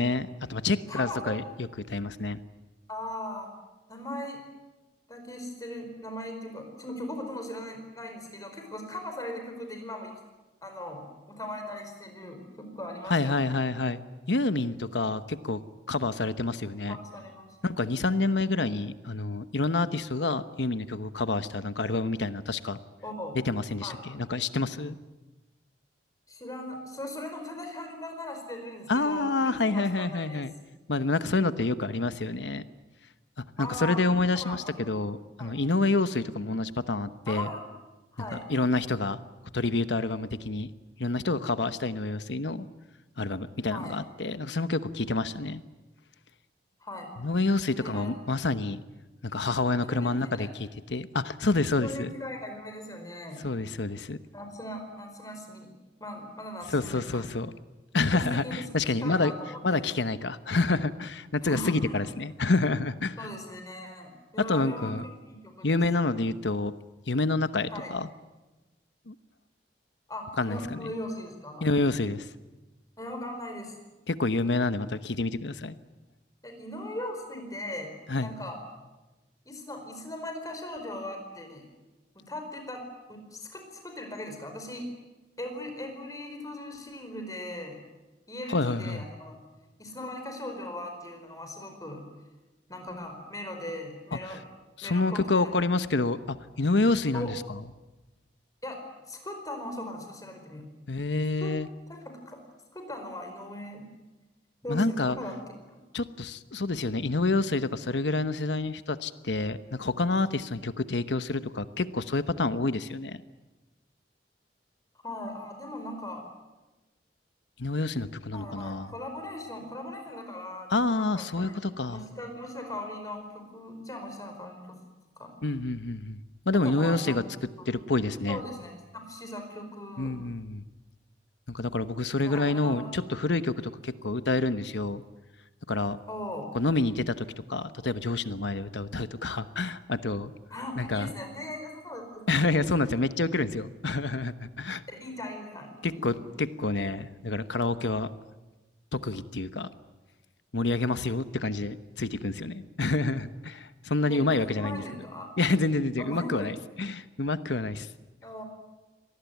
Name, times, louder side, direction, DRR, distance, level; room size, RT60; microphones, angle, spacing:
voice 1, 0.0-2.4 13.1-14.0 14.3-15.6 15.9-17.0 17.6-22.8 23.4-25.0 28.9-30.5 30.9-32.6 33.6-37.5 38.5-39.2 39.5-40.7 41.0-42.7 43.2-45.6 47.2-48.8 49.2-52.1 53.4-54.2 56.7-57.5 57.9-59.3 59.6-63.3 64.5-65.0 65.6-66.7 67.1-68.1 69.1-69.2 70.4-70.9 71.6-72.3 74.1-75.8 78.1-78.3 88.5-89.0 94.1-94.4 94.8-97.6 100.9-101.7 104.7-105.2 105.9-113.2 117.6-118.9 120.7-122.0 125.4-126.2 126.5-127.2 127.7-128.4 130.0-130.6 131.5-135.0 135.7-136.0 136.5-140.3 140.8-141.1 142.3-144.8 145.8-148.1 148.9-149.7 150.5-154.8 155.4-157.9, left 3 dB, 85° left, 13 dB, 1.0 m, -28 dB
voice 2, 0.9-1.4 2.9-3.5 3.9-4.4 5.1-10.2 10.6-13.5 16.9-17.9 23.0-23.4 23.8-24.1 26.3-30.4 33.6-34.0 34.3-34.9 35.4-35.6 37.3-37.7 38.1-38.5 43.7-44.0 46.8-47.1 47.8-48.1 49.9-50.5 51.8-53.4 54.3-55.7 56.0-57.2 58.1-58.5 59.0-59.6 61.4-61.9 63.2-64.9 65.3-65.8 67.7-67.9 70.1-71.7 73.0-73.8 76.4-77.9 78.2-78.6 79.4-81.7 82.1-84.9 85.4-87.8 88.3-89.4 89.8-92.0 92.7-94.4 94.8-95.5 97.1-97.3 98.6-100.6 101.4-101.5 101.9-102.4 102.7-103.9 104.6-105.4 105.6-105.8 115.0-116.2 118.3-120.7 121.0-124.8 125.2-125.3 126.6-127.2 128.3-130.1 132.2-132.9 136.1-136.5 140.5-142.9 144.9-146.2 146.9-147.0 154.0-155.3 156.0-156.5 158.2-158.4, left 1 dB, 20° left, 5 dB, 4.9 m, -39 dB
25.5 x 19.0 x 9.3 m, 1.1 s
head